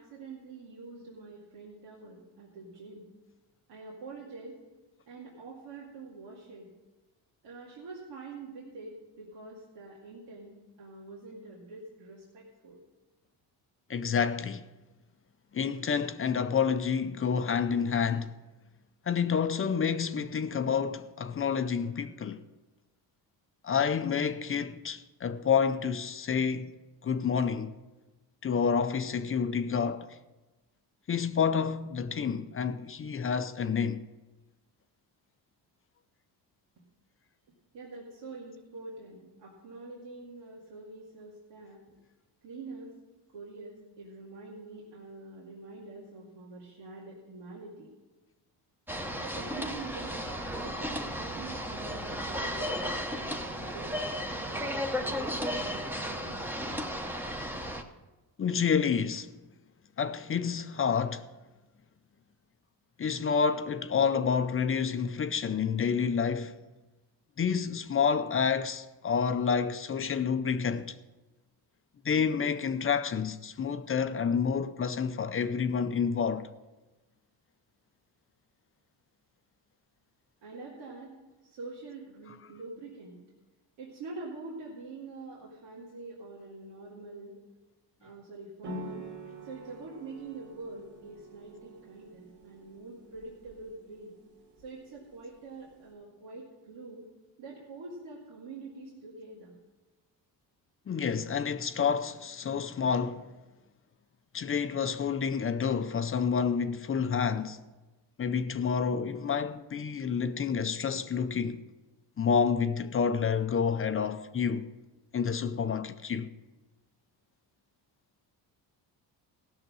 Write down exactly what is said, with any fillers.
accidentally used my friend towel at the gym. I apologized and offered to wash it. Uh, she was fine with it because the intent uh, wasn't uh, disrespectful. Exactly. Intent and apology go hand in hand, and it also makes me think about acknowledging people. I make it a point to say good morning to our office security guard. He's part of the team and he has a name. Yeah, that's so important. Acknowledging uh, services staff, cleaners, couriers, it remind me, uh, remind us of our shared humanity. Hypertension. It really is. At its heart, is not it all about reducing friction in daily life? These small acts are like social lubricant. They make interactions smoother and more pleasant for everyone involved. I love that social lu- lubricant. It's not about uh, being a, a fancy or a normal, uh, sorry, formal. So it's about making the world a slightly kinder and more predictable place. So it's a quite a uh, quite glue that holds the communities together. Yes, and it starts so small. Today it was holding a door for someone with full hands. Maybe tomorrow it might be letting a stressed looking mom with a toddler go ahead of you in the supermarket queue.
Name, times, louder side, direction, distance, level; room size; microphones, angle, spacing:
voice 1, 0.0-3.0 3.7-4.6 5.1-6.7 7.4-12.8 37.7-41.9 42.4-42.9 43.3-47.9 49.2-50.2 50.6-54.1 54.5-56.5 80.4-81.1 81.4-83.2 83.8-87.3 88.0-89.1 89.4-94.1 94.6-97.1 97.4-99.6, right 3 dB, 90° right, 2.3 m, -45 dB
voice 2, 13.9-14.7 15.5-18.3 19.1-22.4 23.6-26.8 27.0-27.8 28.4-30.2 31.1-34.1 58.4-59.3 60.0-61.3 63.0-66.6 67.4-71.0 72.0-76.5 100.9-103.3 104.3-107.6 108.2-111.6 112.2-114.7 115.1-116.3, left 6 dB, 30° left, 0.6 m, -29 dB
sound 1, 48.9-57.8, equal, 5° right, 0.9 m, -34 dB
sound 2, 88.6-95.9, right 1 dB, 70° right, 2.7 m, -47 dB
15.5 x 6.5 x 6.3 m
cardioid pair, 110°, 42 cm